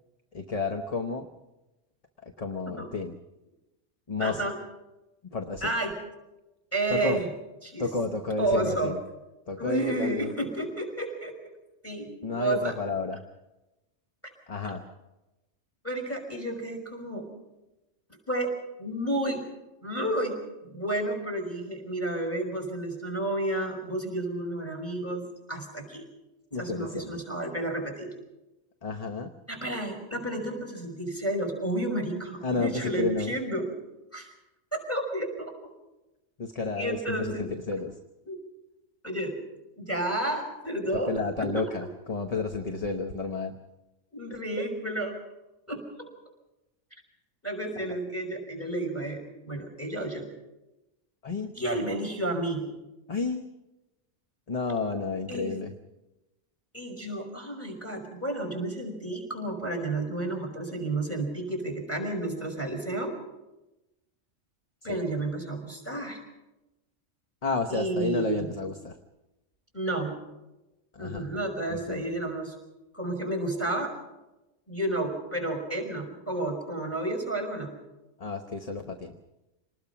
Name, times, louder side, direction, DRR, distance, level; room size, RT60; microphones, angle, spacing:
voice 1, 0.3-1.3 2.2-3.1 4.1-4.5 5.2-5.7 6.9-7.2 7.8-9.0 9.5-10.3 12.2-13.2 14.5-14.9 26.5-27.2 28.8-29.3 32.4-33.4 36.4-38.0 41.1-43.5 44.6-44.7 47.8-47.9 51.2-51.5 53.1-53.4 54.5-55.7 64.9-65.0 67.4-69.0 70.9-71.3 71.7-72.0 78.2-79.1, left 3 dB, 35° left, 6 dB, 1.0 m, -31 dB
voice 2, 4.2-4.6 5.6-5.9 6.7-7.2 7.6-7.9 8.4-8.9 9.6-11.3 11.8-12.8 15.8-17.2 18.1-18.5 18.8-19.4 19.8-20.4 20.6-26.0 26.6-28.1 29.5-33.7 34.1-34.3 34.7-35.5 36.8-37.5 38.3-38.4 39.0-39.4 39.8-41.1 41.4-41.5 44.1-45.1 45.7-46.1 47.4-50.3 51.5-52.7 55.3-55.5 56.7-63.1 64.8-66.2 67.7-68.5 69.7-70.2 71.0-72.5 72.9-73.9 74.7-77.7, right 1 dB, 10° left, 3 dB, 5.6 m, -31 dB
27.0 x 19.5 x 5.9 m, 1.0 s
omnidirectional pair, 1.3 m